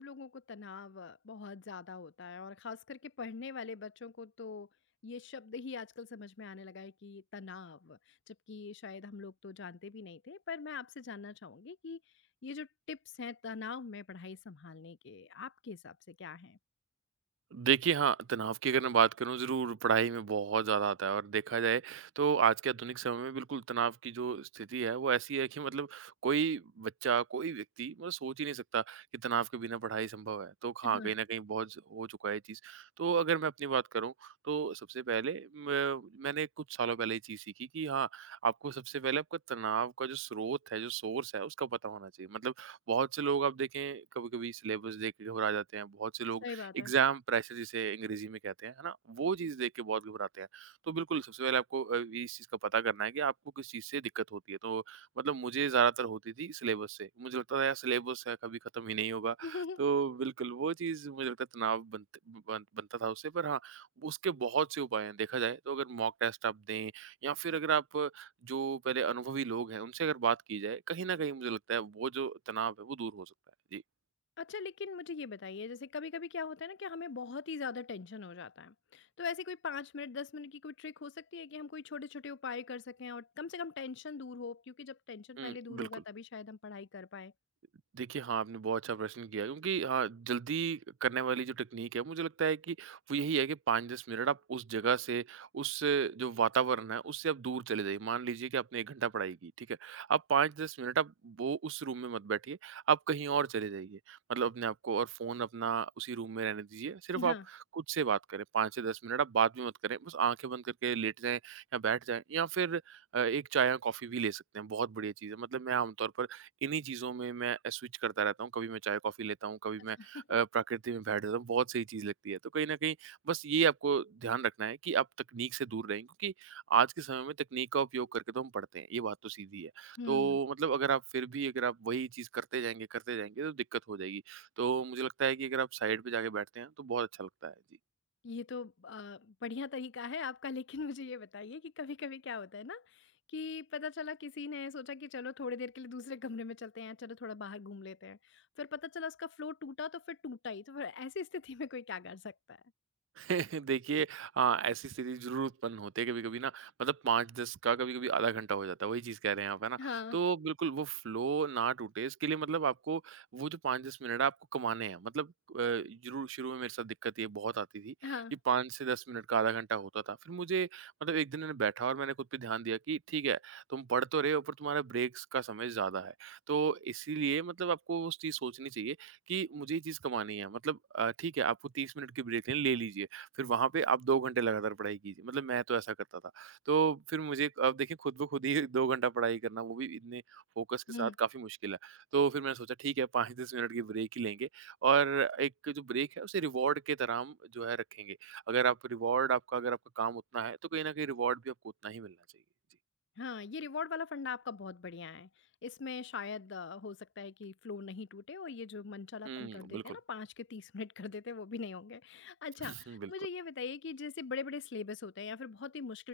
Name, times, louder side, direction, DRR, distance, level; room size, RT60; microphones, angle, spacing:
voice 1, 0.0-4.7 5.0-8.0 8.3-12.0 12.4-16.6 30.8-31.1 46.4-46.9 59.4-59.8 74.4-87.3 107.1-107.5 120.0-120.2 130.0-130.4 138.2-152.6 159.8-160.2 168.0-168.3 190.9-191.2 203.2-205.3 205.6-216.1, left 5 dB, 60° left, 0.6 m, -42 dB
voice 2, 17.5-46.4 46.7-59.4 59.8-73.3 73.7-73.8 85.4-85.9 87.9-107.3 107.9-125.1 125.3-137.5 153.2-159.8 160.1-167.9 168.5-201.5 201.8-202.1 209.3-210.0 212.9-213.1, right 7 dB, 65° right, 0.4 m, -33 dB
open air
head